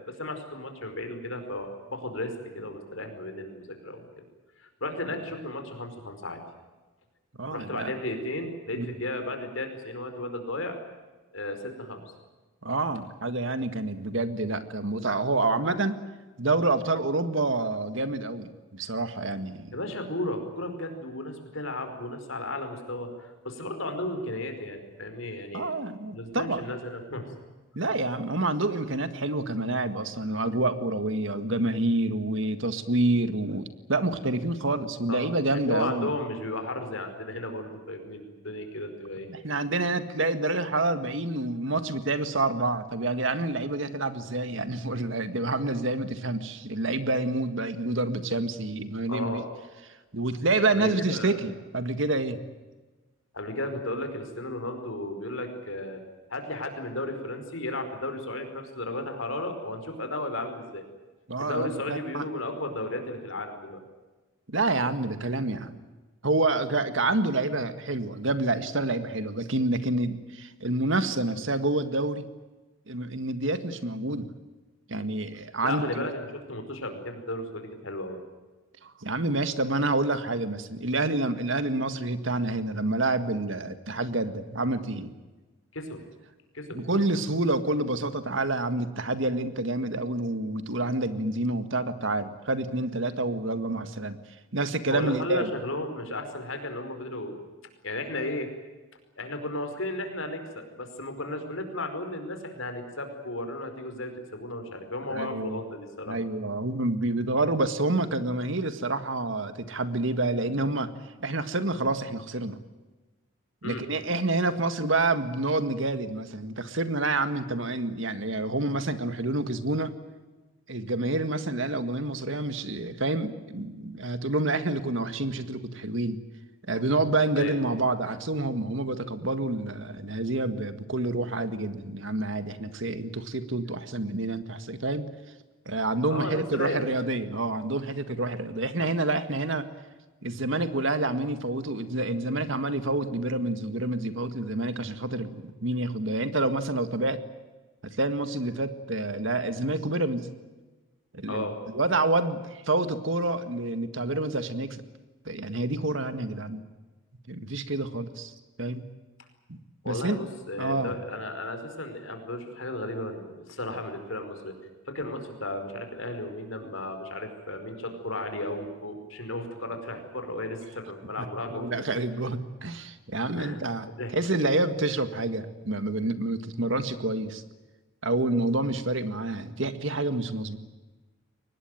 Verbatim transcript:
بسمع صوت الماتش من بعيد وكده، فباخد ريست كده وبستريح ما بين المذاكرة وكده. رحت هناك شفت الماتش خمسة خمسة عادي. اه رحت بعدها انت بدقيقتين لقيت في الدقيقة بعد الدقيقة تسعين وقت بدل ضايع ستة خمسة. اه حاجه يعني كانت بجد، لا كان متعه. هو عامه دوري ابطال اوروبا جامد قوي بصراحه يعني. يا باشا كورة كورة بجد، وناس بتلعب وناس على أعلى مستوى، بس برضه عندهم إمكانيات يعني، فاهمني يعني. اه ما نظلمش طبعا. الناس هنا في مصر. لا يا عم، هم عندهم امكانيات حلوه كملاعب اصلا، واجواء كرويه وجماهير وتصوير و... لا مختلفين خالص، واللعيبه اه تحس إن جامده هو قوي. عندهم مش بيبقى حر زي عندنا هنا برضه، فاهمني الدنيا كده بتبقى إيه. احنا عندنا هنا تلاقي درجه الحراره أربعين والماتش بيتلعب الساعه أربعة. طب يا جدعان اللعيبه دي هتلعب ازاي يعني؟ ولا تبقى عامله ازاي؟ ما تفهمش. اللعيب بقى يموت بقى، يجيله ضربه شمس ما ينام. اه وتلاقي بقى الناس زي بتشتكي قبل كده ايه. قبل كده كنت اقول لك كريستيانو رونالدو بيقول لك آه، هات لي حد من الدوري الفرنسي يلعب في الدوري السعودي في نفس درجات الحراره وهنشوف اداؤه هيبقى عامل ازاي. اه الدوري السعودي لا بيقولوا من اقوى الدوريات اللي في العالم دلوقتي. لا يا عم، ده كلام يا عم. هو ك- كان عنده لعيبه حلوه، جاب لا اشترى لعيبه حلوه، لكن لكن المنافسه نفسها جوه الدوري، النديات مش موجوده يعني. لا خلي عند بالك انا شفت ماتش قبل كده في الدوري السعودي كانت حلوه قوي. يا عم ماشي. طب انا هقول لك حاجه، مثلا الاهلي لم... الاهلي المصري بتاعنا هنا لما لعب الاتحاد جده عمل فيه ايه؟ كسب كسب. بكل سهوله وكل بساطه. تعالى يا عم الاتحاد يا اللي انت جامد قوي وبتقول عندك بنزيما وبتاع، طب تعالى خد اتنين تلاته ويلا مع السلامه. نفس هو الكلام اللي اللي خلى اتقال. شغلهم مش احسن حاجه ان هم فضلوا يعني. احنا ايه، احنا كنا واثقين ان احنا هنكسب، بس ما كناش بنطلع نقول للناس احنا هنكسبكم وورونا هتيجوا ازاي وتكسبونا ومش عارف ايه. هم وقعوا في ايوه الغلطه دي الصراحه. ايوه، هم بي- بيتغروا، بس هم كجماهير الصراحه تتحب ليه بقى؟ لان هم احنا خسرنا خلاص، احنا خسرنا. لكن امم احنا هنا في مصر بقى بنقعد نجادل مثلا، انت خسرنا لا يا عم انت ما يعني. يعني هم مثلا كانوا حلوين وكسبونا، الجماهير مثلا الاهلي او الجماهير المصريه مش فاهم، هتقول لهم لا احنا اللي كنا وحشين مش انتوا اللي كنتوا حلوين. آه، بنقعد بقى نجادل مع ايوه بعض. عكسهم هم هم بيتقبلوا ال- الهزيمه ب- بكل روح عادي جدا. يا عم عادي، احنا كسبنا، انتوا كسبتوا، انتوا احسن مننا، انتوا احسن، فاهم. آه، عندهم اه حته ناس الروح رايقه. الرياضيه. اه عندهم حته الروح الرياضيه. احنا هنا لا، احنا هنا الزمالك والاهلي عمالين يفوتوا. الز- الزمالك عمال يفوت لبيراميدز وبيراميدز يفوت للزمالك عشان خاطر مين ياخد ده. يعني انت لو مثلا لو تابعت هتلاقي الماتش اللي فات آه، لا الزمالك وبيراميدز، ال- ال- اه الواد عواد فوت الكوره ل- لبتاع بيراميدز عشان يكسب. يعني هي دي كوره يعني يا جدعان؟ مفيش كده خالص، فاهم. بس والله انت بص ده اه انا انا اساسا عم بشوف حاجات غريبه الصراحه من الفرق المصريه. فاكر الماتش بتاع مش عارف الاهلي ومين، لما مش عارف مين شاط كوره عاليه قوي وشناوي افتكرت راحت بره وهي لسه في الملعب وراح جابوا لا فيها خارج جول. جول. يا عم انت تحس ضحك. اللعيبه بتشرب حاجه، ما, ما, بن- ما بتتمرنش كويس، او الموضوع مش فارق معاها، في في حاجه مش مظبوطه.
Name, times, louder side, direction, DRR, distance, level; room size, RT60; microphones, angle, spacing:
voice 1, 0.0-4.0 4.6-6.4 7.5-10.7 11.3-12.0 19.7-25.7 26.1-27.3 35.1-39.3 49.1-49.4 50.7-51.4 53.3-56.0 56.3-60.8 61.4-63.8 75.6-78.2 85.7-86.0 86.5-86.9 94.9-97.4 97.8-98.5 99.2-106.2 113.6-113.8 127.3-127.5 136.1-136.8 151.3-151.6 159.8-164.5 164.9-171.9 173.3-173.6 174.0-174.2, left 1 dB, 75° left, 7 dB, 5.1 m, -34 dB
voice 2, 7.4-7.9 8.7-8.9 12.6-16.0 16.4-19.8 25.5-26.6 27.8-36.1 39.3-49.4 50.1-52.4 61.3-62.3 64.5-65.8 66.2-72.3 72.9-74.3 74.9-76.1 78.8-85.1 86.7-94.2 94.5-95.5 105.1-105.6 106.1-110.9 111.2-112.6 113.6-119.9 120.7-126.2 126.7-135.1 135.7-139.7 140.2-147.2 148.0-150.3 151.1-154.8 155.3-156.6 157.3-158.3 158.6-158.8 159.9-160.2 160.6-160.9 171.5-173.9 174.1-177.4 178.0-180.6, right 2 dB, 65° right, 11 dB, 1.9 m, -28 dB
23.5 x 20.0 x 9.3 m, 1.2 s
head